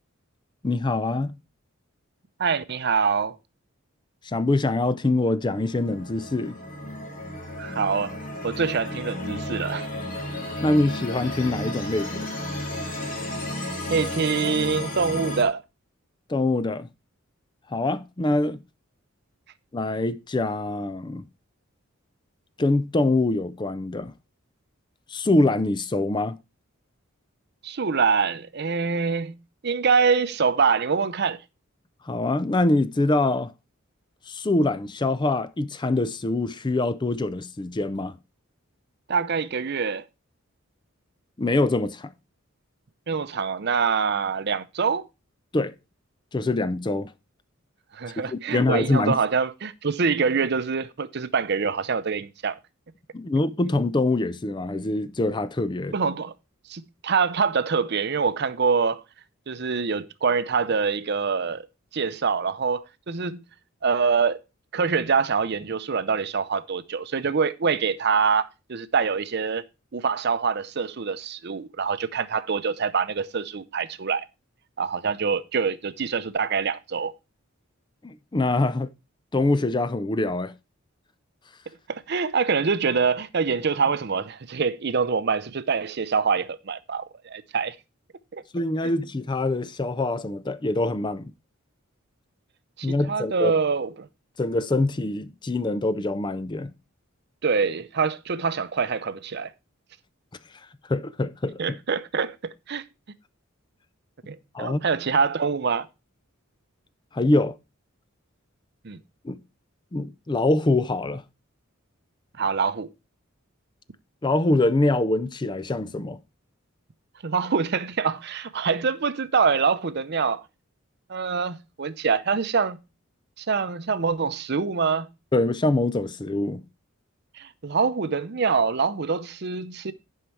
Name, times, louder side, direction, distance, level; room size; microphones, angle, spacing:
voice 1, 0.6-1.3 4.2-6.6 10.6-12.3 16.3-16.9 17.7-18.6 19.7-21.2 22.6-24.1 25.1-26.4 32.0-33.5 34.3-38.2 41.4-42.1 45.5-45.7 46.3-47.1 48.3-49.1 53.1-55.9 78.0-78.9 79.3-80.5 88.5-91.3 92.8-93.5 94.4-96.7 100.9-101.8 104.5-104.8 107.1-107.6 109.2-109.4 109.9-111.2 114.2-116.2 125.3-126.6, left 2 dB, 20° left, 0.4 m, -24 dB
voice 2, 2.4-3.4 7.6-8.1 8.4-9.9 13.9-15.6 27.6-29.4 29.6-31.4 39.1-40.0 43.1-45.0 47.9-52.6 55.9-56.3 56.7-59.0 59.5-61.7 61.9-63.4 63.8-64.4 64.7-69.6 69.9-74.2 74.8-77.1 81.9-87.8 88.3-88.4 92.8-94.1 97.4-99.5 101.6-102.8 104.3-105.9 108.8-109.0 112.4-112.9 117.2-120.4 121.1-122.8 123.4-125.1 127.3-129.9, right 5 dB, 50° right, 0.6 m, -25 dB
sound 1, 5.5-15.4, left 1 dB, 40° left, 2.4 m, -33 dB
11.0 x 5.5 x 4.6 m
head